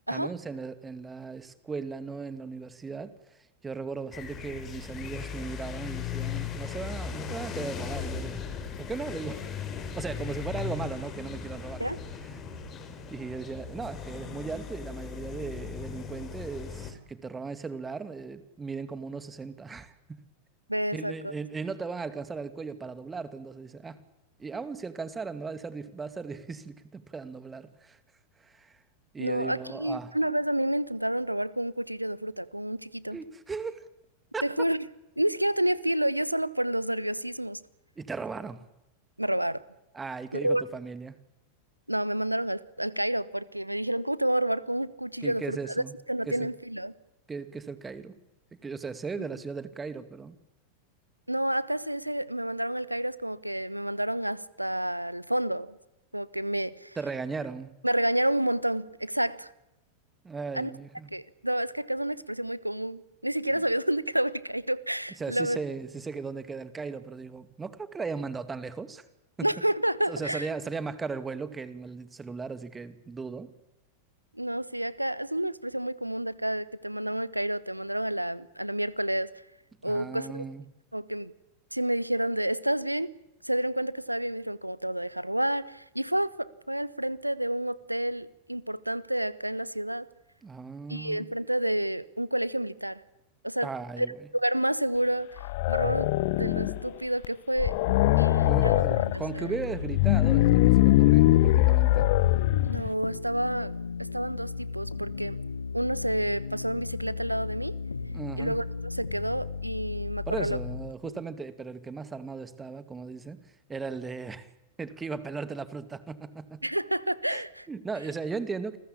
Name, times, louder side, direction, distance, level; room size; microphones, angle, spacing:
voice 1, 0.1-8.5 8.8-11.9 13.1-20.2 20.9-24.0 24.4-28.0 28.4-28.8 29.1-30.1 33.1-33.9 34.3-34.4 38.0-38.6 39.9-41.1 45.2-45.9 46.3-46.5 47.3-48.2 48.6-50.4 57.0-57.7 60.2-61.1 65.2-69.1 69.4-69.5 70.1-73.5 79.8-80.6 90.4-91.3 93.6-94.1 98.4-102.1 108.1-108.6 110.3-113.4 113.7-114.5 114.8-116.6 117.3-118.8, right 4 dB, 15° right, 2.4 m, -37 dB
sound 1, 4.1-16.9, left 7 dB, 30° left, 4.7 m, -37 dB
voice 2, 20.7-21.3 29.2-33.2 34.4-34.8 35.2-37.6 39.2-39.6 40.3-40.6 41.9-45.8 46.1-46.9 51.3-55.8 56.1-57.0 57.8-59.5 60.5-60.7 61.1-65.6 69.4-70.5 74.3-79.3 79.8-80.4 80.9-81.3 81.7-83.1 83.4-90.1 90.9-93.0 93.4-93.7 94.0-94.1 94.3-95.4 95.7-96.1 96.4-97.8 98.1-98.8 99.3-99.5 102.6-105.4 105.7-107.8 108.4-110.6 111.0-111.1 116.6-117.7, right 1 dB, 90° right, 1.1 m, -29 dB
sound 2, 95.4-96.9 97.2-97.3 97.6-99.1 99.8-102.9, left 18 dB, 50° left, 1.0 m, -22 dB
sound 3, 98.9-110.9, left 4 dB, 75° left, 1.1 m, -36 dB
29.0 x 21.0 x 8.6 m
figure-of-eight pair, 90°, 0 cm